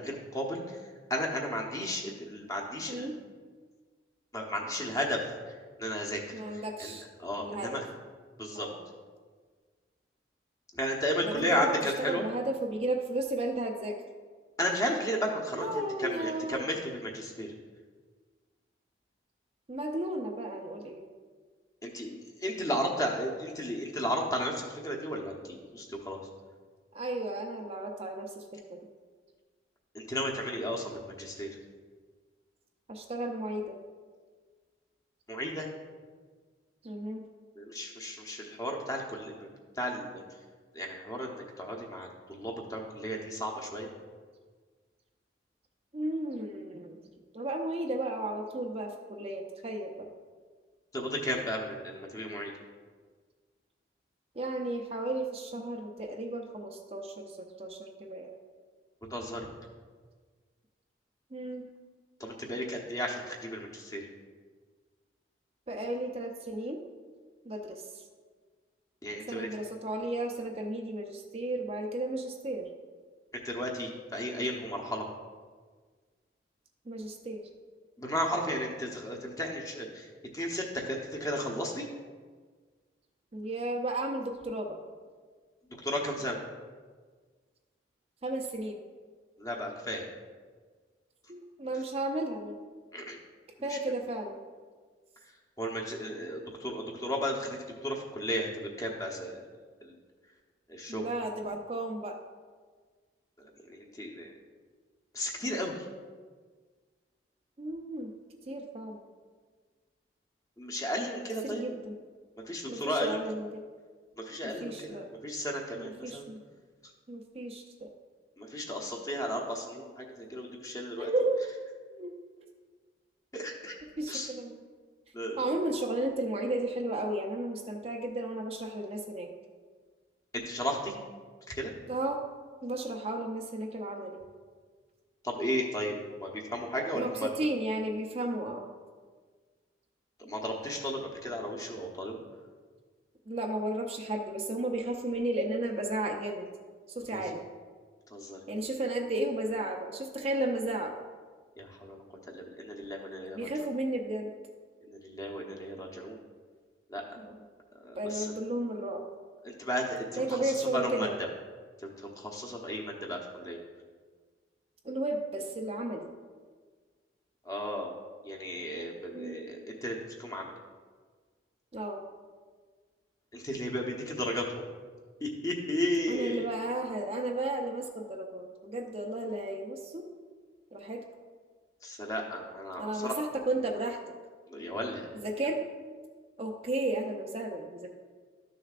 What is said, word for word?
غير قابل. انا انا ما عنديش ال- ما عنديش ال- إمم. ما ما عنديش الهدف ان انا اذاكر. ما عندكش إن- اه انما هدف. بالظبط. يعني انت ايام ما دام الكليه أنت عندك كانت بتشتغل حلوه. بهدف وبييجي لك فلوس يبقى أنت هتذاكر. انا مش عارف ليه بعد ما اتخرجت انت آه كم... انت يعني كملت بالماجستير. مجنونة بقى نقول إيه. انت انت اللي عرضت انت اللي انت اللي عرضت على نفسك الفكره دي ولا انت دوستي وخلاص؟ أيوه أنا اللي عرضت على نفس الفكرة دي. انت ناوي تعملي ايه اصلا بالماجستير؟ هشتغل معيدة. معيده؟ مهم. مش مش مش الحوار بتاع الكل بتاع ال... يعني حوار انك تقعدي مع الطلاب بتاع الكليه دي صعبه شويه. امم بقى معيدة بقى على طول بقى في الكلية، تخيل بقى. تقبضي كام بقى من- لما تبقي معيده؟ يعني حوالي في الشهر تقريبا خمستاشر ستاشر كده يعني. بتهزري؟ مم. طب انت بقالك قد ايه عشان تجيبي الماجستير؟ بقالي ثلاث سنين بدرس، يعني انت سنة بقالك دراسات عليا وسنة تمهيدي ماجستير وبعد كده ماجستير. انت دلوقتي في اي اي مرحله؟ ماجستير. بمعنى حرفي يعني انت تمتحني اتنين ستة كده انت كده خلصتي؟ يا بقى أعمل دكتوراه بقى. دكتوراه كام سنه؟ خمس سنين. لا بقى كفايه. ما مش هعملها، كفاية مش كده فعلا. هو المج... دكتور الدكتوراه بقى تخليك دكتوره في الكليه تبقى بكام بقى س- ال- الشغل؟ لا تبقى أرقام بقى. يعني انت بس كتير قوي. مم. كتير فعلا. مش اقل من كده كتير طيب؟ جدا. مفيش دكتوراه مفيش اقل من أقل كده؟ من كده. مفيش اقل من مفيش كده؟ لا. مفيش سنه كمان مثلا؟ مفيش مفيش لا. مفيش تقسطيها على اربع سنين حاجه زي كده وتجيب الشهاده دلوقتي؟ مفيش الكلام ده. عموما شغلانة المعيدة دي حلوة قوي، يعني أنا مستمتعة جدا وأنا بشرح للناس هناك. انت شرحتي كده؟ اه بشرح أول الناس هناك العملي. طب ايه طيب ما بيفهموا حاجه ولا هم ب... مبسوطين يعني بيفهموا اه. طب ما ضربتيش طالب قبل كده على وشه او طالب؟ لا ما بضربش حد، بس هما بيخافوا مني لأن أنا بزعق جامد، صوتي بتهزر عالي. بتهزري. يعني شوف أنا قد إيه وبزعق بقى. شوف تخيل لما أزعق. يا حول ولا قوه الا بالله، انا لله وانا اليه راجعون. بيخافوا مني بجد. انا لله وانا اليه راجعون. لا بقى بس نودي لهم الرعب. انت بقى انت هي طبيعة متخصصه بقى شغلي كده. ماده؟ انت انت متخصصه في اي ماده بقى في الكليه؟ الويب بس العملي. اه يعني ب... مم. انت اللي بتمسكهم عملي. اه انت اللي بقى بيديك درجاتهم. انا اللي بقى انا بقى اللي ماسكه الدرجات بجد والله، اللي هيبصوا براحتكم. بس لا انا انا بصراحه مساحتك وانت براحتك. يا ولا ذاكرت اوكي اهلا وسهلا ذاكر.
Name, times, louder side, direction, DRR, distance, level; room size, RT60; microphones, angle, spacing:
voice 1, 0.0-3.1 4.3-6.9 7.2-7.9 8.4-8.7 10.7-12.2 14.6-15.7 16.0-17.5 21.8-26.2 29.9-31.6 35.3-35.7 37.6-40.2 40.7-43.9 50.9-52.5 59.1-59.5 62.2-64.1 69.0-69.5 73.3-75.1 78.0-81.9 85.8-86.4 89.4-90.0 92.9-93.2 93.6-93.8 95.6-99.4 99.8-100.0 100.7-101.0 103.4-104.3 105.1-105.9 110.6-111.6 112.4-113.2 114.2-116.3 118.4-121.1 123.3-123.8 124.1-124.3 125.1-125.5 130.3-130.9 131.5-131.7 135.2-137.4 140.2-142.2 147.1-147.3 148.1-148.4 151.6-153.7 154.8-156.2 156.9-157.2 157.8-158.3 159.4-161.3 161.8-163.6 167.4-168.0 168.2-170.5 173.3-174.4 175.2-176.5 181.8-183.2 184.5-185.1, equal, 20° left, 1 dB, 0.9 m, -34 dB
voice 2, 6.3-7.1 7.4-7.8 8.5-8.9 11.2-11.7 12.0-14.0 15.5-16.8 19.7-21.1 26.9-28.9 32.9-33.8 36.8-37.2 45.9-47.0 47.3-50.1 54.4-58.4 61.3-61.7 65.7-66.8 67.4-68.0 69.3-72.7 76.9-77.4 83.3-84.8 88.2-88.8 91.3-92.6 93.6-94.4 100.9-102.2 107.6-108.1 108.5-109.0 111.4-111.9 112.7-113.6 114.6-115.1 115.8-116.4 117.1-117.9 121.0-121.4 121.9-122.1 124.0-124.6 125.4-129.3 131.9-132.2 132.6-134.2 136.9-138.7 143.3-146.5 146.9-147.4 148.5-151.1 153.3-154.3 157.2-157.4 158.0-159.0 160.2-161.1 164.8-166.1 169.1-169.4 171.7-172.0 176.1-180.1 180.7-181.1 182.8-184.0 185.1-185.6 186.4-187.9, right 1 dB, 35° right, 2 dB, 0.5 m, -34 dB
12.5 x 6.5 x 2.5 m, 1.5 s
head